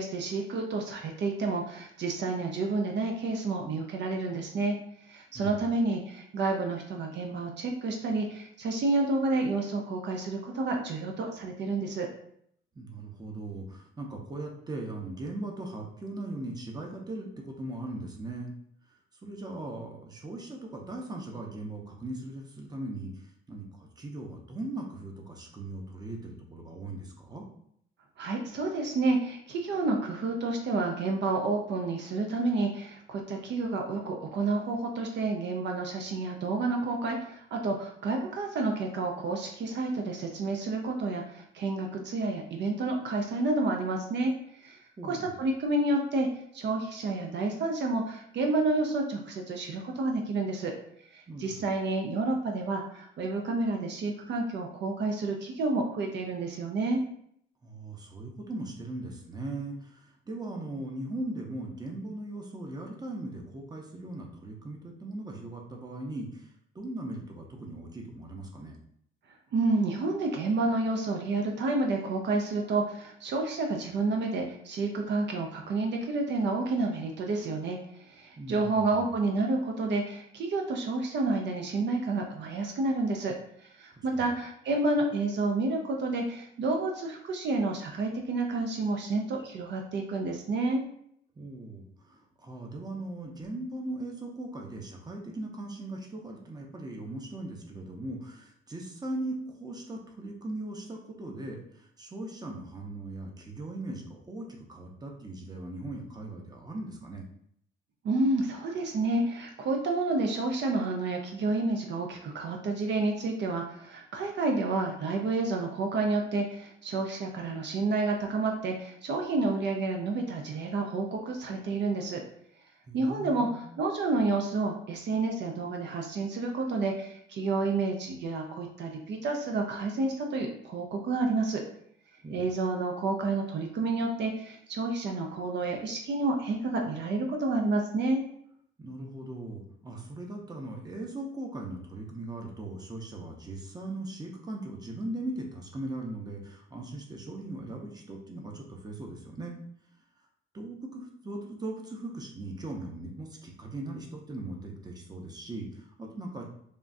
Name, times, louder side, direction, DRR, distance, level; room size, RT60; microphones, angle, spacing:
voice 1, 0.0-4.8 5.1-12.1 28.2-44.3 44.6-44.8 45.1-46.3 46.5-50.7 51.1-57.0 69.5-83.3 83.8-90.8 108.0-122.2 122.9-131.6 132.3-138.2, right 3 dB, 60° right, 2 dB, 0.5 m, -30 dB
voice 2, 12.7-18.5 19.2-27.4 45.0-45.3 51.3-51.5 57.6-68.8 78.4-79.1 84.0-84.3 91.4-107.2 122.9-123.6 132.2-132.4 138.8-149.6 150.5-156.5, right 2 dB, 20° right, 1 dB, 0.7 m, -39 dB
3.5 x 2.4 x 2.6 m, 0.68 s
cardioid pair, 90°, 20 cm